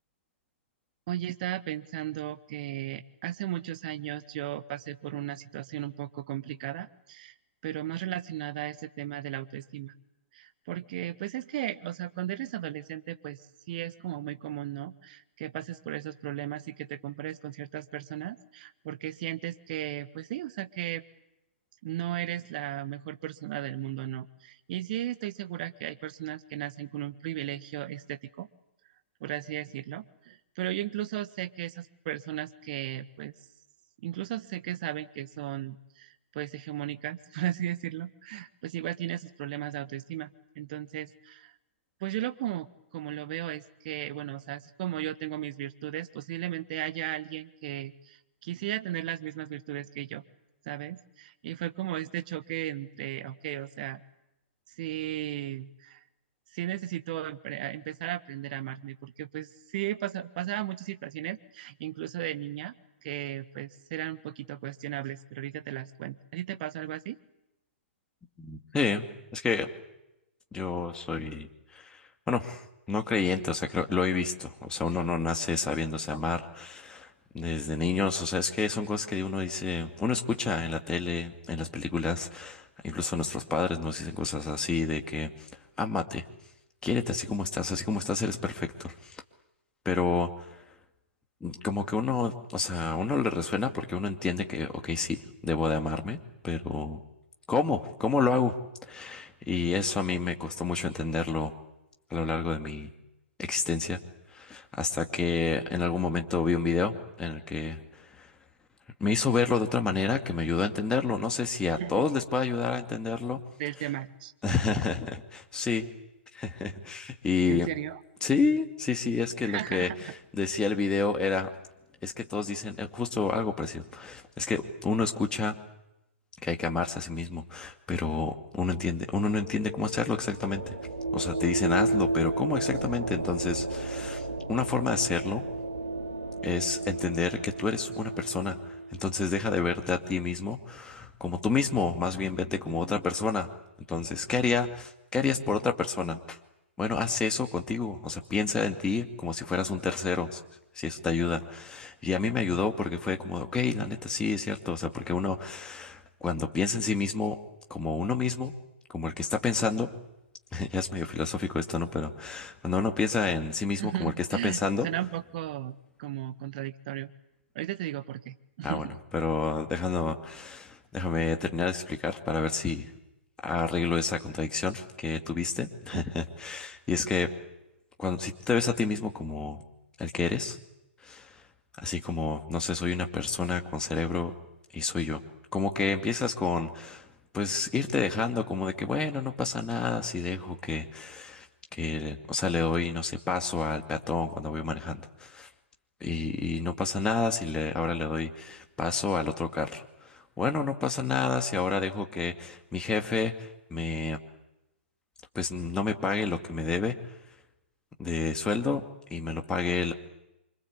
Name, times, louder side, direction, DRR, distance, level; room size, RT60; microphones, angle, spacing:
voice 1, 1.1-7.3 7.6-9.9 10.3-21.0 21.8-28.5 29.2-33.4 34.0-41.5 42.0-42.7 42.9-50.2 50.6-54.0 54.8-56.0 56.5-62.7 63.0-67.2 111.8-112.1 113.6-114.3 117.5-118.0 119.4-120.1 163.8-167.1 167.5-169.0 175.9-176.0, right 13 dB, 45° right, 11 dB, 1.6 m, -35 dB
voice 2, 68.4-69.7 70.5-71.5 71.7-72.0 72.3-72.6 72.9-77.1 77.3-85.3 85.8-86.2 86.8-89.2 89.9-90.3 91.4-96.2 96.4-97.0 97.5-98.5 98.8-101.5 102.1-102.9 103.4-104.0 104.3-108.3 109.0-113.4 114.4-115.9 116.3-117.7 118.2-119.9 120.3-121.5 122.0-125.6 126.4-130.7 131.1-135.4 136.4-143.5 143.9-146.4 146.8-150.4 150.8-157.4 157.7-158.5 158.9-159.9 160.5-164.9 168.6-168.9 169.1-172.9 173.4-177.3 178.0-179.6 180.0-180.6 181.0-181.4 181.8-184.3 184.7-185.2 185.5-187.1 187.3-191.5 191.7-195.5 196.0-199.8 200.1-204.2 205.3-206.9 208.0-208.8 209.1-209.9, left 4 dB, 10° left, 5 dB, 2.4 m, -29 dB
sound 1, 128.6-139.2, right 2 dB, 85° right, 3.8 m, -32 dB
27.0 x 25.5 x 8.5 m, 0.91 s
figure-of-eight pair, 120°, 7 cm